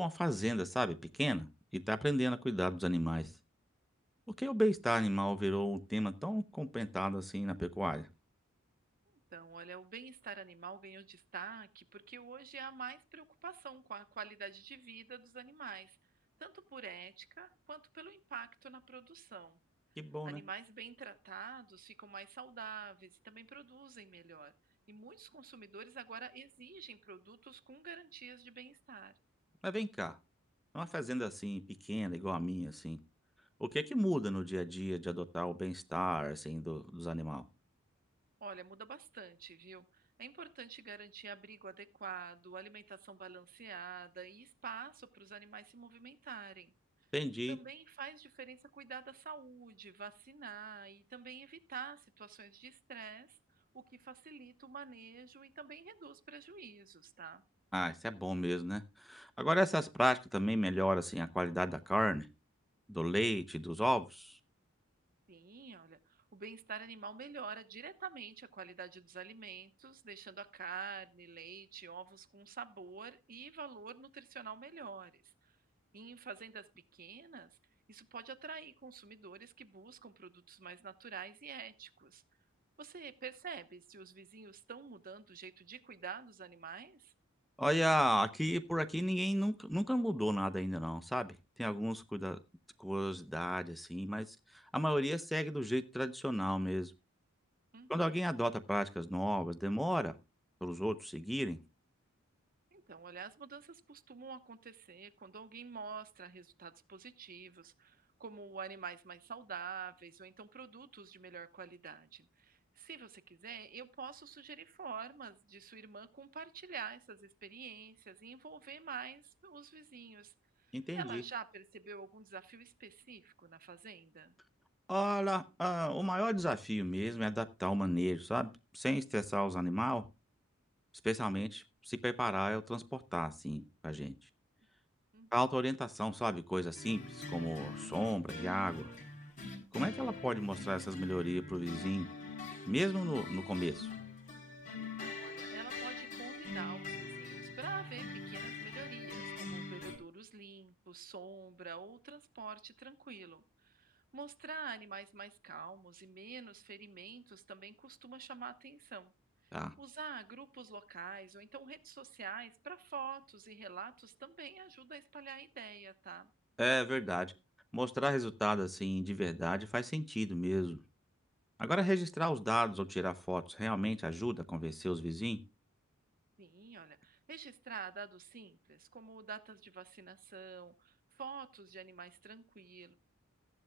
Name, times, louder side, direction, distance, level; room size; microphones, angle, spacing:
voice 1, 0.0-1.5 1.7-3.3 4.4-8.1 20.0-20.4 29.6-30.1 30.7-33.0 33.6-37.4 47.1-47.6 57.7-62.3 62.9-64.4 87.6-91.3 91.6-92.4 92.8-94.4 94.7-96.9 97.9-100.1 100.6-101.6 120.7-121.2 124.9-128.5 128.7-130.1 131.0-134.1 135.3-138.9 139.7-142.1 142.7-143.9 159.5-159.7 166.6-167.3 167.7-170.8 171.6-175.4, equal, ahead, 0.6 m, -34 dB
voice 2, 9.3-16.0 16.4-19.6 20.2-24.5 24.9-29.1 38.4-46.7 47.5-53.4 53.7-57.4 65.3-75.2 75.9-77.5 77.9-82.2 82.8-87.1 97.7-98.2 102.7-120.3 120.9-124.3 135.1-135.3 144.8-159.1 159.8-166.3 176.4-182.9, right 6 dB, 45° right, 1.0 m, -48 dB
sound 1, 136.7-150.0, left 3 dB, 40° left, 3.4 m, -44 dB
15.5 x 11.0 x 2.2 m
head